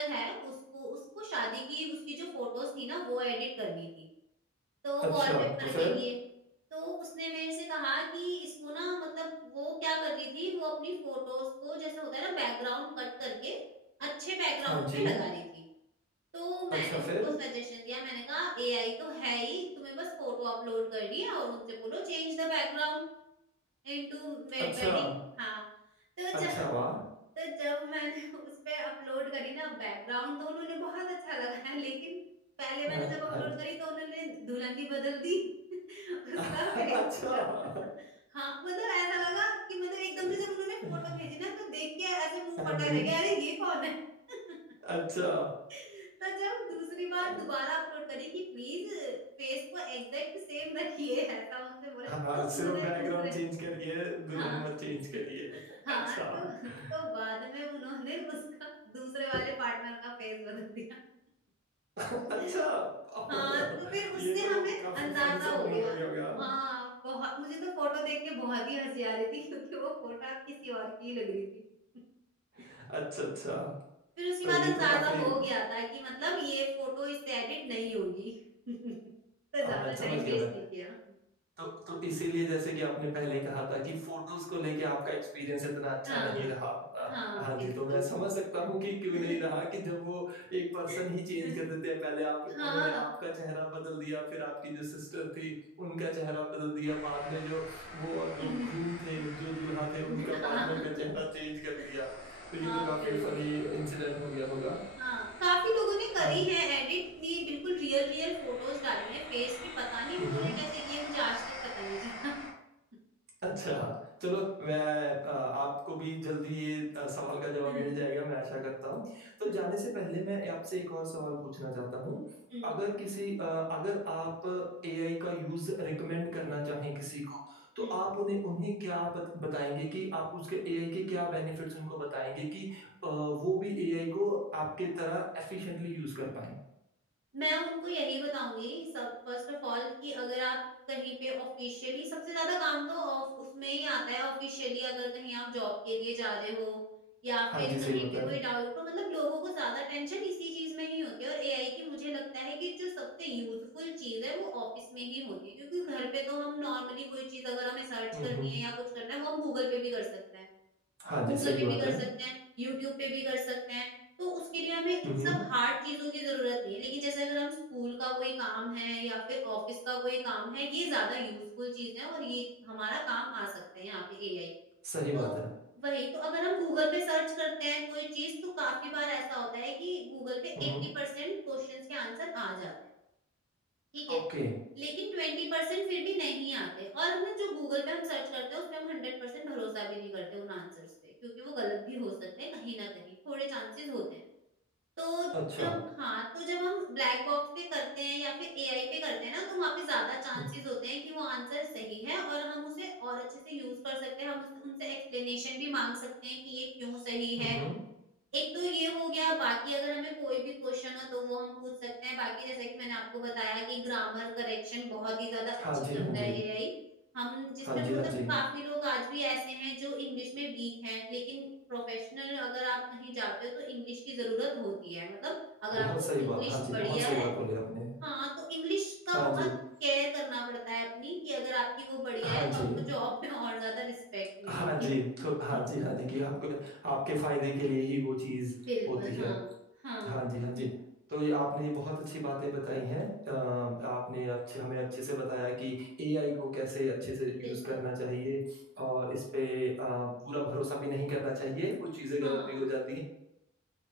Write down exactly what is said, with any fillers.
है उसको उसको शादी की उसकी जो फ़ोटोज़ थी ना वो एडिट करनी थी, तो अच्छा, तो वॉलपेपर के फिर? लिए। तो उसने मेरे से कहा कि इसको ना मतलब वो क्या कर रही थी, वो अपनी फ़ोटोज़ को जैसे होता है ना बैकग्राउंड कट करके अच्छे हाँ बैकग्राउंड पे जी। लगा रही थी। तो मैंने अच्छा फिर? उनको सजेशन दिया, मैंने कहा एआई तो है ही, तुम्हें बस फ़ोटो अपलोड करनी है और उनसे बोलो चेंज द बैकग्राउंड इंटू वे अच्छा, वेडिंग। हाँ, तो ज अच्छा वाह! तो जब मैंने उस पे अपलोड करी ना बैकग्राउंड तो उन्होंने बहुत अच्छा लगाया, लेकिन पहले मैंने हाँ, जब हाँ अपलोड जी। करी तो उन्होंने दुल्हन ही बदल दी उसका फेस अच्छा। पूरा। हाँ, मतलब ऐसा लगा कि मतलब एकदम से जब उन्होंने फ़ोटो भेजी ना तो देख के ऐसे मुँह हाँ फटा रह जी। गया, अरे ये कौन है? अच्छा, तो जब दूसरी बार दोबारा अपलोड करी कि प्लीज़ फेस को एग्ज़ैक्ट सेम रखिए ऐसा उनसे बोला, हाँ, तो सिर्फ़ उन्होंने बैकग्राउंड दूसरे चेंज करिए, दुल्हन हाँ। मत चेंज करिए। हाँ, अच्छा। तो तो बाद में उन्होंने उसका दूसरे वाले पार्टनर का फेस बदल दिया। अच्छा, हाँ, तो फिर ये उससे तो हमें काफ़ी फ़नी अंदाज़ा सा हो मोमेंट हो गया। गया होगा। हाँ, बहुत मुझे तो फ़ोटो देख के बहुत ही हँसी आ रही थी क्योंकि वो फ़ोटो किसी और की ही लग रही थी। अच्छा, अच्छा। फिर उसके तो बाद ये तो अंदाज़ा काफ़ी हो गया था कि मतलब ये फ़ोटो इससे एडिट नहीं होगी। तो हाँ, ज़्यादा समझ टाइम गया मैं। वेस्ट नहीं किया। तो तो इसीलिए जैसे कि आपने पहले कहा था कि फ़ोटोज़ को लेके आपका एक्सपीरियंस इतना अच्छा नहीं हाँ, रहा। अ, हाँ, हाँ जी, तो मैं बिल्कुल। समझ सकता हूँ कि क्यों नहीं रहा कि जब वो एक पर्सन ही चेंज कर देते हैं। पहले आप उन्होंने हाँ, आपका चेहरा बदल दिया, फिर आपकी जो सिस्टर थी, उनका चेहरा बदल दिया, बाद में जो वो जो ग्रूम थे, जो दूल्हा थे, उनका पार्टनर का हाँ, चेहरा चेंज कर दिया। तो ये तो हाँ, काफ़ी फ़नी बिल्कुल। इंसिडेंट हो गया होगा। हाँ, काफ़ी लोगों ने हाँ करी जी। है एडिट, इतनी बिल्कुल रियल रियल फ़ोटोज़ डाली हैं फेस की, पता नहीं हुँ, उन्होंने हुँ। कैसे किए मुझे आज तक पता नहीं चला। अच्छा, चलो मैं अ, आपको भी जल्दी ये अ, सवाल का जवाब मिल जाएगा, मैं आशा करता हूँ। तो जाने से पहले मैं आपसे एक और सवाल पूछना चाहता हूँ। हुँ, अगर किसी अ, अगर आप एआई का यूज़ रिकमेंड करना चाहें किसी को, तो हुँ, आप उन्हें उन्हें क्या बत बताएँगे कि आप उसके एआई के क्या बेनिफिट्स उनको बताएँगे कि अ, वो भी एआई को आपके तरह एफिशिएंटली यूज़ कर पाएँ? मैं उनको यही बताऊँगी सब फ़र्स्ट ऑफ ऑल कि अगर आप कहीं पे ऑफ़िशियली सबसे ज़्यादा काम तो ऑफ उसमें ही आता है ऑफ़िशियली अगर कहीं आप जॉब के लिए जा रहे हो या हाँ फिर जी, सही कहीं पे बताया। कोई डाउट हो मतलब लोगों को ज़्यादा टेंशन इसी चीज़ में ही होती है और एआई की मुझे लगता है कि जो सबसे यूज़फुल चीज़ है वो ऑफ़िस में ही होती है क्योंकि घर पे तो हम नॉर्मली कोई चीज़ अगर हमें सर्च हुँ, करनी हुँ। है या कुछ करना है वो हम गूगल पे भी कर सकते हैं। हाँ जी, गूगल सही पे भी बात कर है। सकते हैं, यूट्यूब पे भी कर सकते हैं, तो उसके लिए हमें हुँ, इन हुँ। सब हार्ड चीज़ों की ज़रूरत नहीं है। लेकिन जैसे अगर हम स्कूल का कोई काम है या फिर ऑफ़िस का कोई काम है, ये ज़्यादा यूज़फुल चीज़ है और ये हमारा काम आ सकता है यहाँ पे एआई के। सही बात तो है। वही, तो अगर हम गूगल पे सर्च करते हैं कोई चीज़ तो काफ़ी बार ऐसा होता है कि गूगल पे हुँ, हुँ। एटी परसेंट क्वेश्चन्स के आंसर आ जाते हैं। ठीक है? ओके। लेकिन ट्वेंटी परसेंट फिर भी नहीं आते और ना जो गूगल पे हम सर्च करते हैं उसपे हम हंड्रेड परसेंट भरोसा भी नहीं करते उन आंसर्स पे क्योंकि वो गलत भी हो सकते हैं कहीं न कहीं, थोड़े चांसेस होते हैं। तो अच्छा। जब हाँ, तो जब हम ब्लैक बॉक्स पे करते हैं या फिर एआई पे करते हैं ना तो वहाँ पे ज़्यादा हुँ, चांसेस होते हैं कि वो आंसर सही है और हम उसे और अच्छे से यूज़ कर सकते हैं। हम उस उनसे एक्सप्लेनेशन भी माँग सकते हैं कि ये क्यों सही हुँ, है हुँ। एक तो ये हो गया, बाकी अगर हमें कोई भी क्वेश्चन हो तो वो हम पूछ सकते हैं। बाकी जैसा कि मैंने आपको बताया कि ग्रामर करेक्शन बहुत ही ज़्यादा हाँ अच्छा जी, हाँ करता है जी। एआई। हम हाँ जिसमें जी, हाँ मतलब जी। काफ़ी लोग आज भी ऐसे हैं जो इंग्लिश में वीक हैं, लेकिन प्रोफेशनल अगर आप कहीं जाते हो तो इंग्लिश की ज़रूरत होती है। मतलब अगर बहुत आपको सही बात हाँ इंग्लिश जी, बहुत बढ़िया सही है बात बोली आपने। हाँ, तो इंग्लिश का हाँ बहुत जी, केयर करना पड़ता है अपनी कि अगर आपकी वो बढ़िया है हाँ तो जी। आपको जॉब में और ज़्यादा रिस्पेक्ट हाँ मिलेगी। जी, तो हाँ जी, हाँ जी, कि आपको आपके फ़ायदे के लिए ही वो चीज़ बिल्कुल, होती है। हाँ। हाँ, हाँ जी, हाँ जी। तो ये आपने बहुत अच्छी बातें बताई हैं। अ, आपने अच्छे हमें अच्छे से बताया कि एआई को कैसे अच्छे से यूज़ बिल्कुल। करना चाहिए और इस पे अ, पूरा भरोसा भी नहीं करना चाहिए, कुछ चीज़ें गलत भी हाँ, हो जाती हैं।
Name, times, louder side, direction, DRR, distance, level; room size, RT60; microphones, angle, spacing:
voice 1, 0.0-4.1 4.8-6.2 6.7-13.6 14.0-15.6 16.3-23.0 23.8-25.1 25.4-25.6 26.2-26.6 27.4-32.2 32.6-35.4 35.9-37.0 37.3-37.4 38.3-43.9 44.3-44.6 45.7-53.3 54.3-54.6 55.5-56.6 56.9-60.8 62.4-62.5 63.3-70.4 70.6-71.6 72.6-72.7 74.2-78.4 78.7-79.1 79.5-80.9 86.1-86.5 87.0-88.0 88.6-88.7 89.1-89.4 90.9-91.0 91.4-91.5 92.5-93.1 98.4-98.8 100.1-101.0 101.7-101.9 102.6-103.4 105.0-112.4 117.6-117.9 119.4-119.6 122.5-122.7 127.8-128.0 137.3-140.6 140.9-146.8 147.2-160.0 160.3-160.5 161.3-161.9 162.2-163.9 164.2-173.5 173.7-174.5 175.1-175.3 175.8-182.7 183.9-184.2 184.8-194.2 195.0-195.3 195.6-206.0 206.2-207.6 208.3-215.6 215.9-216.7 217.1-225.4 225.6-225.9 226.2-227.3 228.0-229.5 229.8-234.9 235.5-235.6 238.7-239.5 239.8-240.2 240.5-240.7 247.4-247.8 252.2-252.6, right 1 dB, 70° right, -5 dB, 0.6 m, -35 dB
voice 2, 5.0-6.0 14.6-15.2 16.7-17.3 24.7-25.1 26.3-27.0 32.9-33.5 36.4-37.9 40.2-40.3 40.8-41.2 42.6-43.1 44.8-45.5 52.1-55.6 55.9-56.4 56.6-56.9 62.0-66.4 72.5-73.7 74.4-75.3 79.6-80.5 81.6-95.5 95.8-104.8 106.2-106.4 110.2-110.5 113.4-113.9 114.2-122.2 122.6-136.5 147.5-148.3 158.1-158.5 161.0-162.0 165.0-165.4 174.8-175.5 180.6-180.8 184.1-184.5 195.3-195.8 200.3-200.4 207.4-207.7 215.6-216.4 217.6-218.3 225.7-227.9 229.1-229.5 232.2-232.8 234.5-238.5 238.9-239.4 240.0-240.7 241.1-253.0, equal, 50° right, -3 dB, 1.0 m, -35 dB
sound 1, 96.8-112.5, left 1 dB, 30° left, 0.7 m, -47 dB
2.8 x 2.1 x 3.1 m, 0.81 s
head